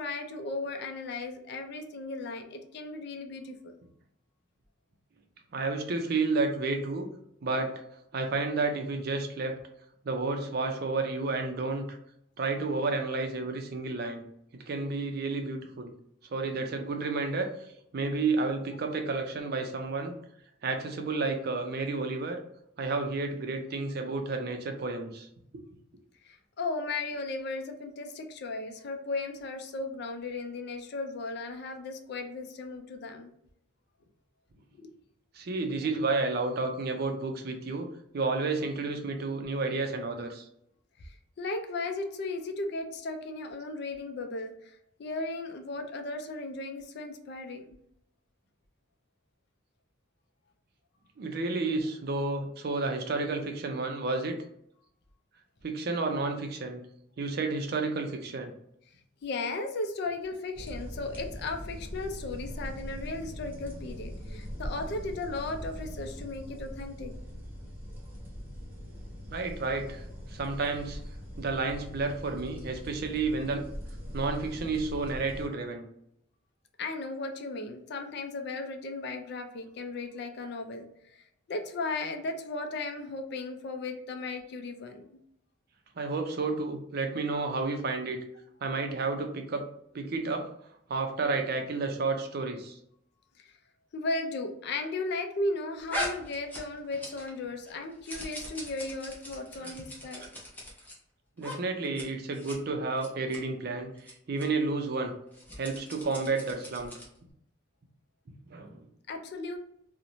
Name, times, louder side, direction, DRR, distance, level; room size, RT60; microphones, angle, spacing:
voice 1, 0.0-3.8 26.2-33.3 34.8-34.9 35.8-35.9 41.0-47.8 59.2-67.1 76.8-85.2 86.4-86.5 93.4-93.5 93.9-100.2 109.1-109.6, left 3 dB, 55° left, 6 dB, 0.4 m, -36 dB
voice 2, 5.5-7.1 7.4-7.8 8.1-9.6 10.1-12.0 12.4-14.2 14.5-15.9 16.3-17.5 17.9-20.2 20.6-22.4 22.8-25.3 35.3-37.9 38.1-40.4 51.2-54.4 55.6-56.8 57.2-58.5 69.3-70.0 70.3-71.0 71.4-73.6 74.1-75.8 86.0-88.2 88.6-89.7 89.9-90.5 90.9-92.8 99.6-99.7 101.4-105.1 105.6-107.0 108.5-108.9, right 3 dB, 55° right, 4 dB, 0.4 m, -31 dB
sound 1, 60.5-75.5, equal, 10° right, 1.2 m, -41 dB
sound 2, 95.9-97.4 97.6-100.9 101.4-101.6 101.8-102.0 102.3-102.6 103.0-103.4 104.0-104.1 104.4-104.5 105.3-107.2, left 1 dB, 10° left, 0.6 m, -40 dB
2.5 x 2.1 x 2.9 m, 0.73 s
head